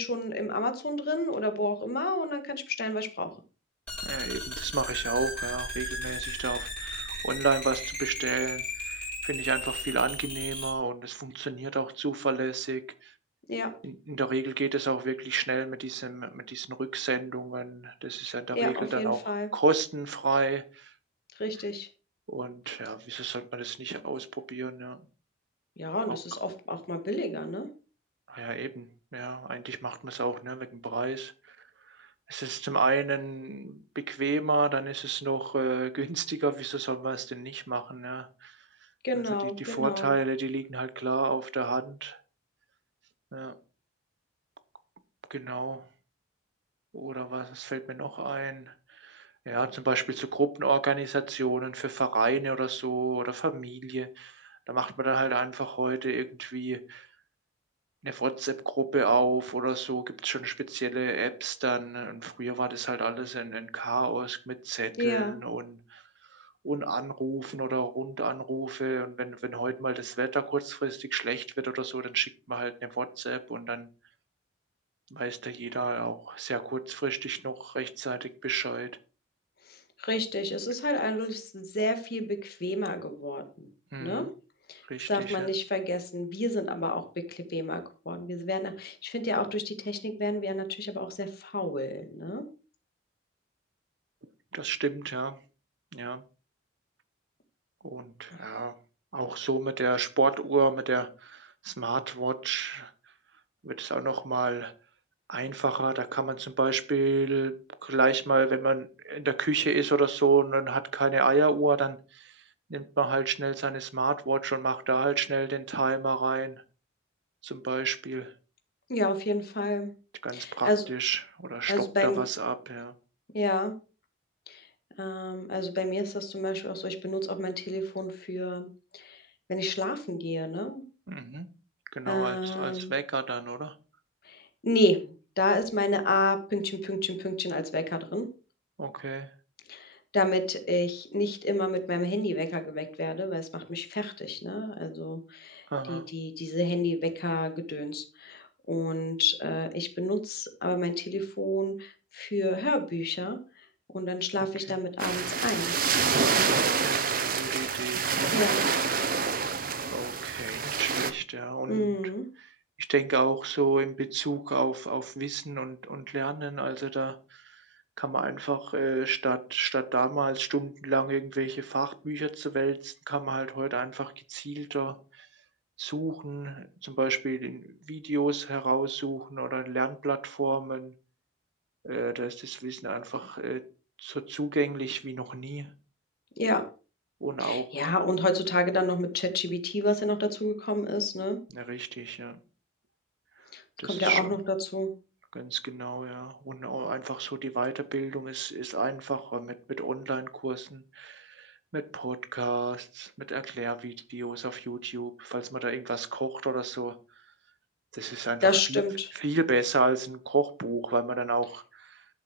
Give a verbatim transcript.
schon im Amazon drin oder wo auch immer und dann kann ich bestellen, was ich brauche. Ja, eben, das mache ich auch, ja, regelmäßig da auf online was zu bestellen. Finde ich einfach viel angenehmer und es funktioniert auch zuverlässig. Ja, In in der Regel geht es auch wirklich schnell mit diesem mit diesen Rücksendungen. Das ist ja in der ja, Regel auf dann jeden auch Fall. kostenfrei Richtig. und ja, wieso sollte man das nicht ausprobieren, ja. Ja, und es Auch ist oft auch mal billiger, ne? ja, eben. Ja, eigentlich macht man es auch, ne, wegen Preis. Es ist zum einen bequemer, dann ist es noch, äh, günstiger. Wieso soll man es denn nicht machen, ja? Also, die Genau, die genau. Vorteile, die liegen halt klar auf der Hand. Ja, genau. Oder was fällt mir noch ein? Ja, zum Beispiel so Gruppenorganisationen für Vereine oder so oder Familie. Da macht man dann halt einfach heute irgendwie 'ne WhatsApp-Gruppe auf oder so, gibt's schon spezielle Apps dann, und früher war das halt alles ein 'n Chaos mit Ja, Zetteln und und Anrufen oder Rundanrufe, und wenn wenn heute mal das Wetter kurzfristig schlecht wird oder so, dann schickt man halt 'ne WhatsApp und dann weiß da jeder auch sehr kurzfristig noch rechtzeitig Bescheid. richtig. Es ist halt alles sehr viel bequemer geworden, ne? Mhm. Das darf Richtig, man ja. nicht vergessen. Wir sind aber auch bequemer geworden. Wir werden ich finde ja auch durch die Technik werden wir ja natürlich aber auch sehr faul, ne? Das stimmt, ja. Ja. Und ja, auch so mit der Sportuhr, mit der Smartwatch wird es auch noch mal einfacher. Da kann man zum Beispiel gleich mal, wenn man in der Küche ist oder so und man hat keine Eieruhr, dann nimmt man halt schnell seine Smartwatch und macht da halt schnell den Timer rein, zum Beispiel. Ja, auf jeden Fall. Ganz Also praktisch. Oder also stoppt da beim was ab, ja. ja, ähm, also bei mir ist das zum Beispiel auch so, ich benutze auch mein Telefon für wenn ich schlafen gehe, ne? Mhm. Genau, als als Ähm, Wecker dann, oder? ne, da ist meine A Pünktchen, Pünktchen, Pünktchen als Wecker drin, Okay. damit ich nicht immer mit meinem Handywecker geweckt werde, weil es macht mich fertig, ne? Also, die Aha. die diese Handywecker-Gedöns. Und, äh, ich benutze aber mein Telefon für Hörbücher und dann schlafe ich Okay. damit abends ein. Okay, gute Idee. Ja. Okay, nicht schlecht, ja. Und Mhm. ich denke auch so in Bezug auf auf Wissen und und Lernen, also da kann man einfach, äh, statt statt damals stundenlang irgendwelche Fachbücher zu wälzen, kann man halt heute einfach gezielter suchen, zum Beispiel in Videos heraussuchen oder in Lernplattformen. Äh, da ist das Wissen einfach, äh, so zugänglich wie noch nie Ja. und auch Ja, und heutzutage dann noch mit ChatGPT, was ja noch dazugekommen ist, ne? ja, richtig, ja. Das Das kommt ist ja auch noch schon dazu. ganz genau, ja. Und auch einfach so die Weiterbildung ist ist einfacher mit mit Onlinekursen, mit Podcasts, mit Erklärvideos auf YouTube, falls man da irgendwas kocht oder so. Das ist einfach Das viel stimmt. viel besser als 'n Kochbuch, weil man dann auch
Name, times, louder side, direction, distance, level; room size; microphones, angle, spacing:
voice 1, 0.0-3.3 13.5-13.7 18.5-19.5 21.4-21.9 25.8-27.7 39.0-40.1 65.0-65.4 79.7-83.7 84.0-84.3 84.7-84.8 85.1-87.0 87.3-92.4 118.9-119.9 120.3-120.8 121.7-122.2 123.3-123.7 124.5-124.6 125.0-128.7 128.9-129.2 129.5-130.8 132.1-132.9 134.3-138.3 139.7-153.4 153.9-155.7 158.3-158.5 161.7-162.2 186.4-186.6 187.4-191.4 193.5-194.9 208.4-209.1, left 1 dB, 55° left, 1.7 m, -30 dB
sound 1, 3.9-10.7, left 1 dB, 5° left, 4.4 m, -36 dB
voice 2, 4.0-13.1 13.8-19.2 19.5-20.9 22.3-25.0 26.1-26.2 28.3-28.9 29.1-31.3 32.0-38.5 39.6-42.2 43.3-43.5 45.3-45.8 46.9-48.7 49.0-57.1 58.0-66.0 66.3-73.9 75.1-78.9 83.9-84.3 84.9-85.5 94.5-95.4 95.9-96.2 97.8-98.7 99.1-102.9 103.6-104.7 105.3-112.3 112.7-116.5 117.4-118.3 120.2-122.9 131.1-131.5 131.9-133.7 138.8-139.3 145.7-146.0 154.4-154.8 156.2-158.4 159.9-161.9 162.9-167.6 168.0-175.3 175.8-180.9 181.8-183.6 184.0-185.7 187.2-187.9 191.5-192.4 193.8-194.3 195.3-207.0 207.9-208.8 209.1-212.0, right 4 dB, 65° right, 1.0 m, -30 dB
sound 2, 155.0-161.1, right 5 dB, 45° right, 1.1 m, -27 dB
12.0 x 7.4 x 4.7 m
head